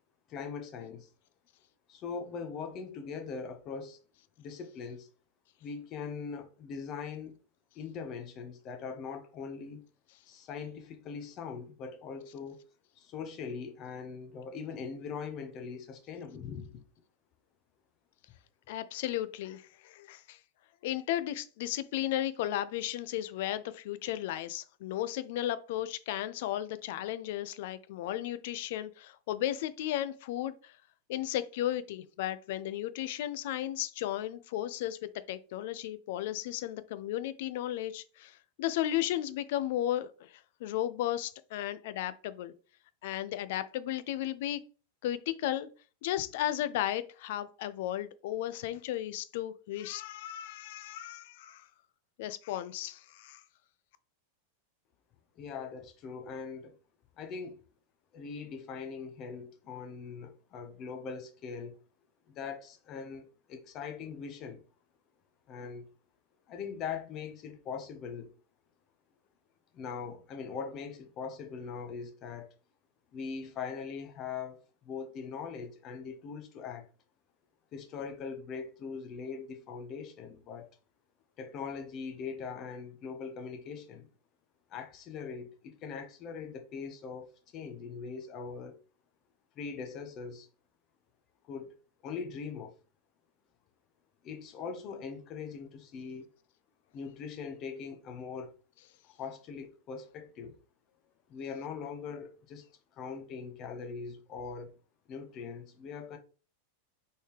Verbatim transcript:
climate science. So, by working together across disciplines, we can design interventions that are not only scientifically sound but also socially and uh, even environmentally sustainable. Absolutely. Interdisciplinary collaborations is where the future lies. No single approach can solve the challenges like malnutrition, obesity, and food insecurity. But when the nutrition science join forces with the technology, policies, and the community knowledge, the solutions become more robust and adaptable. And the adaptability will be critical just as a diet have evolved over centuries to res- response. Yeah, that's true. And I think redefining health on a global scale, that's an exciting vision. And I think that makes it possible now. I mean, what makes it possible now is that we finally have both the knowledge and the tools to act. Historical breakthroughs laid the foundation, but technology, data, and global communication accelerate it can accelerate the pace of change in ways our predecessors could only dream of. It's also encouraging to see nutrition taking a more holistic perspective. We are no longer just counting calories or nutrients. We are con-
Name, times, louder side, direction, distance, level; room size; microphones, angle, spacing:
voice 1, 0.3-1.1 1.9-4.0 4.4-5.1 5.6-7.4 7.7-9.8 10.3-12.6 13.0-16.8 55.4-56.8 57.2-57.6 58.1-61.8 62.3-64.6 65.5-65.8 66.5-68.3 69.7-72.5 73.1-76.9 77.7-80.7 81.4-84.1 84.7-88.8 89.6-90.5 91.4-91.7 92.0-92.7 94.2-96.3 96.9-98.5 99.0-100.6 101.3-104.7 105.1-106.2, left 5 dB, 35° left, 0.8 m, -41 dB
voice 2, 18.7-20.4 20.8-30.8 31.1-42.5 43.0-44.6 45.0-45.7 46.0-51.7 52.2-53.4, left 13 dB, 50° left, 0.4 m, -34 dB
4.1 x 3.6 x 3.3 m
figure-of-eight pair, 90°, 0 cm